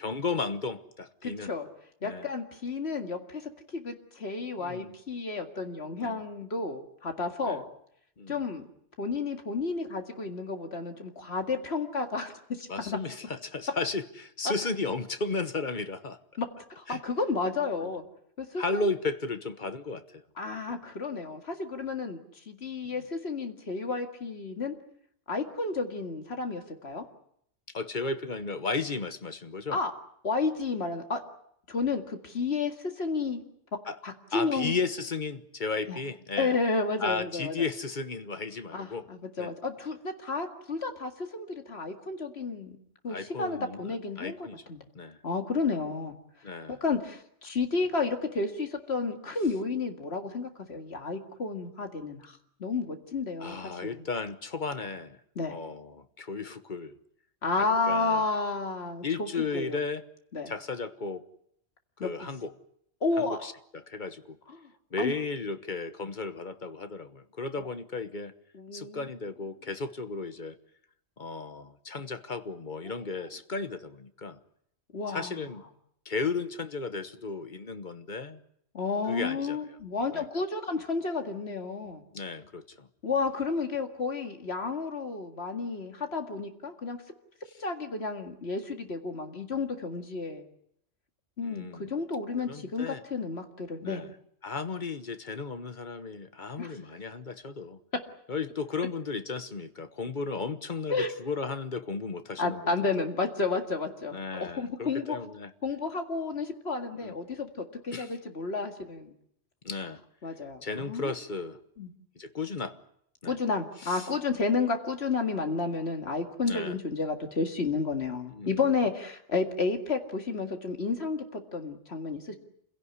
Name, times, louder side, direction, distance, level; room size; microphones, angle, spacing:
voice 1, 0.0-1.5 2.0-2.3 4.6-5.0 6.0-6.2 7.4-7.6 8.2-8.4 12.7-16.2 16.9-17.0 17.8-17.9 18.6-20.2 22.8-22.9 27.7-29.8 33.9-34.0 34.3-36.5 37.0-39.1 39.4-39.5 43.1-44.6 44.9-45.2 46.4-46.8 53.4-55.2 55.5-56.9 57.6-58.2 59.0-60.0 60.5-61.2 62.0-62.5 63.2-64.4 64.9-68.3 68.7-70.6 71.2-74.4 75.1-75.6 76.0-78.4 79.0-79.8 80.1-80.2 82.1-82.9 91.4-91.9 92.4-93.0 93.8-94.1 94.4-97.8 98.3-103.0 104.1-105.5 106.9-107.1 107.9-108.1 109.6-110.0 110.6-111.6 112.2-112.8 113.2-113.4 113.8-114.1 116.5-116.8 118.3-118.6, left 4 dB, 40° left, 1.2 m, -34 dB
voice 2, 1.2-1.7 2.0-3.4 3.7-7.6 8.3-8.7 9.0-13.0 16.4-16.5 16.8-18.0 18.4-18.9 20.4-24.8 25.3-27.0 29.7-29.9 30.2-31.2 31.7-33.4 34.0-34.8 35.9-36.0 36.4-37.5 38.7-42.8 43.0-44.4 44.7-44.8 45.2-46.1 46.8-54.1 55.4-55.6 57.4-59.3 59.5-59.8 60.3-60.5 62.0-62.1 63.0-63.4 64.5-64.6 65.0-65.1 67.6-67.7 68.5-69.1 72.8-73.2 74.9-75.4 78.7-82.0 83.0-87.0 87.6-90.4 91.4-94.0 96.6-96.8 100.9-101.1 102.4-105.2 105.6-109.1 110.2-111.1 111.8-111.9 113.3-122.4, left 4 dB, 60° left, 2.3 m, -31 dB
26.5 x 17.0 x 9.7 m
omnidirectional pair, 1.3 m